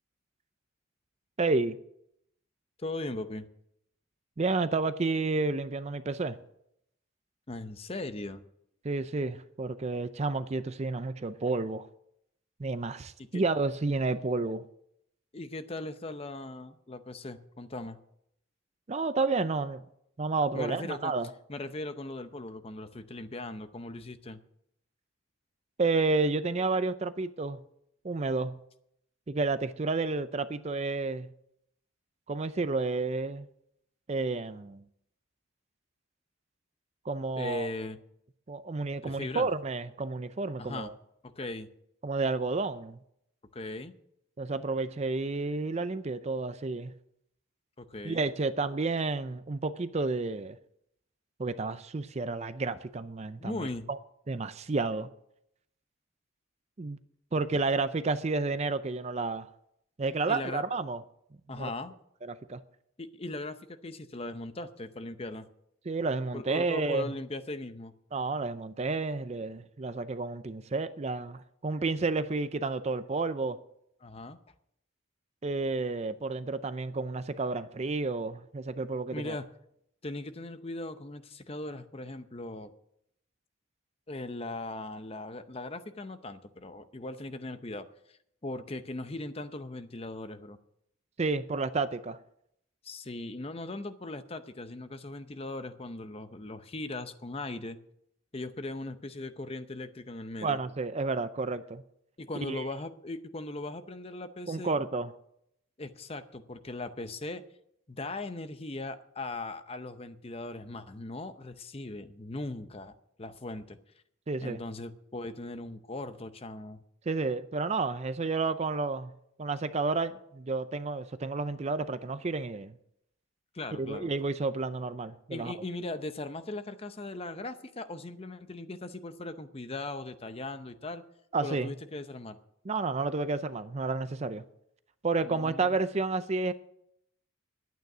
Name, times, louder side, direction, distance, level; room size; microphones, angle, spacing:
voice 1, 1.4-1.8 4.4-6.4 8.8-11.9 12.6-14.6 18.9-19.8 20.2-21.3 25.8-27.6 28.0-28.6 29.3-31.3 32.3-33.5 34.1-34.8 37.1-37.7 38.5-40.9 42.0-43.0 44.4-46.9 48.0-50.6 51.4-54.0 54.3-55.1 56.8-57.0 57.3-59.5 60.0-61.0 61.6-61.7 62.2-62.6 65.9-67.1 68.1-73.6 75.4-79.4 91.2-92.2 100.4-101.8 102.4-102.6 104.5-105.1 114.3-114.6 117.1-119.1 119.4-122.8 123.8-125.5 131.3-131.7 132.7-134.4 135.0-136.5, right 3 dB, 30° right, 0.4 m, -31 dB
voice 2, 2.8-3.5 7.5-8.4 13.2-13.4 15.3-18.0 20.5-21.1 21.5-24.4 37.4-38.0 39.0-39.5 40.6-40.9 41.2-41.7 43.5-43.9 47.8-48.3 53.4-53.9 57.5-57.7 60.3-60.6 61.5-61.9 63.0-65.5 66.3-67.9 74.0-74.4 79.1-79.5 80.0-82.7 84.1-90.6 92.8-97.8 98.3-100.6 102.2-104.8 105.8-107.4 107.9-113.8 114.4-116.8 123.5-124.1 125.3-131.0 131.4-132.4 135.2-135.8, left 2 dB, 30° left, 0.7 m, -39 dB
11.5 x 9.3 x 6.1 m
head